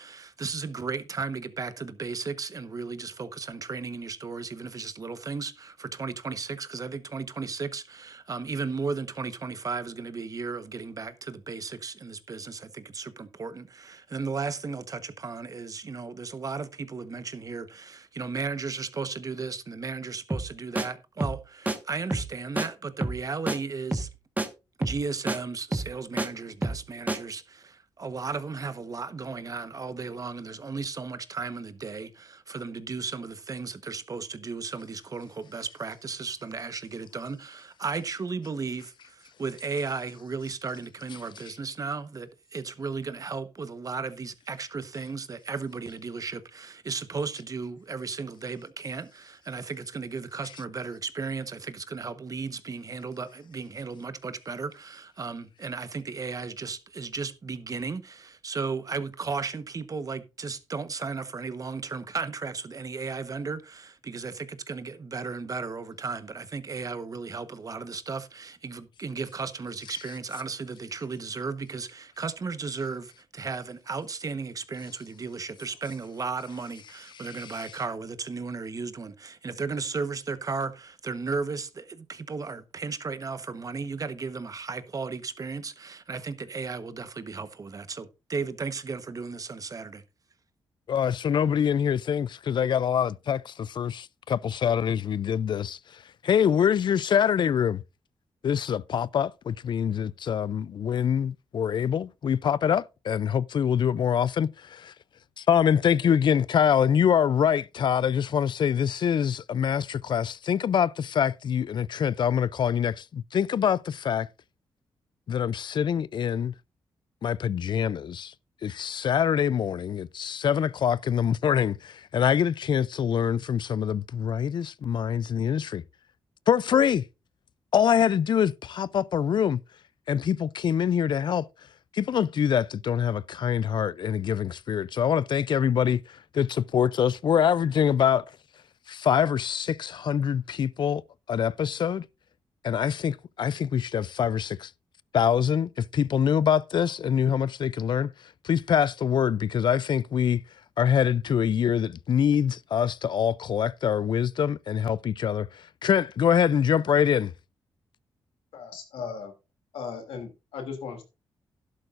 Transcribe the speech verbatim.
This is a great time to get back to the basics and really just focus on training in your stores, even if it's just little things for twenty twenty-six, because I think twenty twenty-six, um, even more than twenty twenty-five, is going to be a year of getting back to the basics in this business. I think it's super important. And then the last thing I'll touch upon is, you know, there's a lot of people that mention here, you know, managers are supposed to do this and the manager's supposed to do that. Well, I understand that, but the reality is G S Ms, sales managers, desk managers, a lot of them have a lot going on all day long, and there's only so much time in the day for them to do some of the things that they're supposed to do, some of these quote-unquote best practices for them to actually get it done. I truly believe with A I really starting to come into our business now that it's really going to help with a lot of these extra things that everybody in a dealership is supposed to do every single day but can't. And I think it's going to give the customer a better experience. I think it's going to help leads being handled being handled much, much better. Um, and I think the A I is just is just beginning. So I would caution people, like, just don't sign up for any long-term contracts with any A I vendor, because I think it's going to get better and better over time. But I think A I will really help with a lot of this stuff and give customers the experience, honestly, that they truly deserve, because customers deserve to have an outstanding experience with your dealership. They're spending a lot of money when they're going to buy a car, whether it's a new one or a used one. And if they're going to service their car, they're nervous. People are pinched right now for money. You got to give them a high-quality experience. And I think that A I will definitely be helpful with that. So, David, thanks again for doing this on a Saturday. Uh, so nobody in here thinks, because I got a lot of texts the first couple Saturdays we did this, hey, where's your Saturday room? This is a pop-up, which means it's um, when we're able, we pop it up, and hopefully we'll do it more often. Um, and thank you again, Kyle. And you are right, Todd. I just want to say this is a masterclass. Think about the fact that you, and Trent, I'm going to call on you next. Think about the fact that I'm sitting in my pajamas. It's Saturday morning. It's seven o'clock in the morning, and I get a chance to learn from some of the brightest minds in the industry for free. All I had to do is pop up a room, and people came in here to help. People don't do that that don't have a kind heart and a giving spirit. So I want to thank everybody that supports us. We're averaging about five or six hundred people an episode, and I think I think we should have five or six thousand. If people knew about this and knew how much they could learn, please pass the word, because I think we are headed to a year that needs us to all collect our wisdom and help each other. Trent, go ahead and jump right in. Uh, uh, and I just want to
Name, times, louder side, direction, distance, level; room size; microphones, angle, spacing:
voice 1, 0.0-24.1 24.8-90.0, right 4 dB, 40° right, 1.2 m, -35 dB
sound 1, 20.3-20.5 20.8-20.9 21.2-21.4 21.7-21.8 22.1-22.3 22.6-22.7 23.0-23.2 23.5-23.6 23.9-24.1 24.4-24.5 24.8-25.0 25.3-25.4 25.7-26.3 26.6-26.8 27.1-27.2, right 2 dB, 15° right, 1.5 m, -28 dB
voice 2, 77.2-77.6 90.9-97.8 98.4-104.9 105.4-114.3 115.3-116.5 117.2-118.3 118.6-125.8 126.5-127.1 127.7-129.6 130.1-131.5 131.9-138.2 138.9-141.0 141.3-142.1 142.6-144.7 145.1-148.1 148.4-150.4 150.8-157.3, left 8 dB, 60° left, 0.4 m, -25 dB
voice 3, 158.5-159.3 159.7-161.0, left 5 dB, 85° left, 2.8 m, -37 dB
12.0 x 11.5 x 2.5 m
cardioid pair, 80°, 9 cm